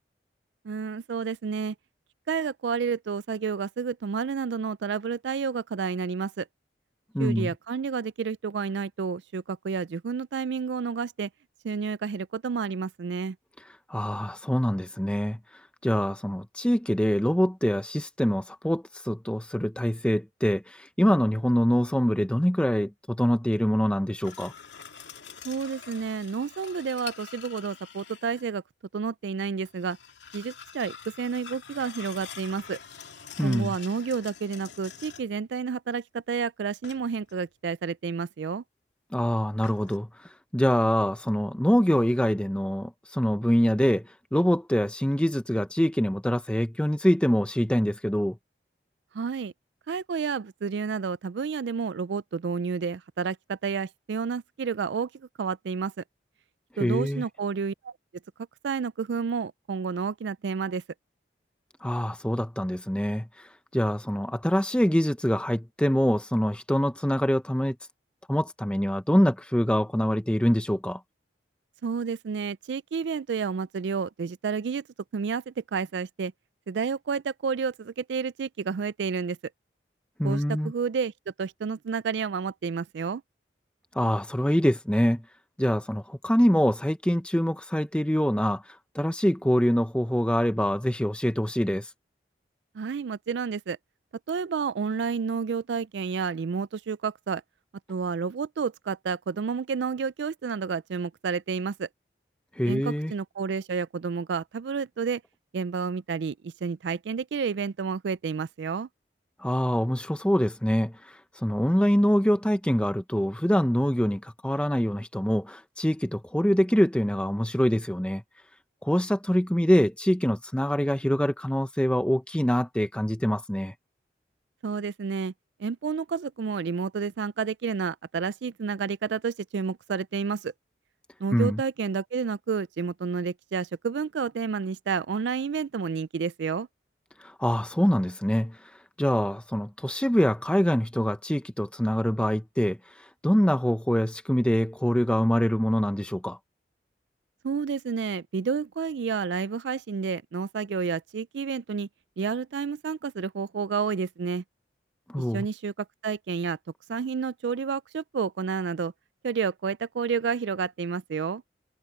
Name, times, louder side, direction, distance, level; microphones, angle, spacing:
voice 1, 0.6-1.7 2.3-6.5 7.2-11.3 11.6-13.4 25.4-28.6 28.9-30.0 30.3-32.8 33.4-38.6 49.1-49.5 49.9-55.1 55.4-56.0 56.8-57.9 58.6-60.8 71.8-74.8 75.1-76.3 76.7-79.4 80.2-81.1 81.4-83.2 92.7-93.8 94.3-97.4 97.9-101.9 102.7-105.2 105.5-108.9 124.6-125.3 125.6-130.5 131.2-136.7 147.4-151.9 152.2-154.4 155.3-156.6 156.9-158.9 159.2-161.4, right 5 dB, 80° right, 0.4 m, -30 dB
voice 2, 7.1-7.5 13.9-15.4 15.8-24.5 33.4-33.7 39.1-48.4 56.7-57.2 61.8-67.8 68.3-71.0 80.2-80.7 83.9-85.2 85.6-91.9 102.6-103.1 109.4-118.2 118.8-123.7 131.3-131.6 137.2-146.4 155.1-155.5, equal, 5° left, 0.8 m, -25 dB
sound 1, 24.2-28.5 29.7-35.4 36.8-37.4 39.6-40.0, left 7 dB, 80° left, 2.6 m, -45 dB
head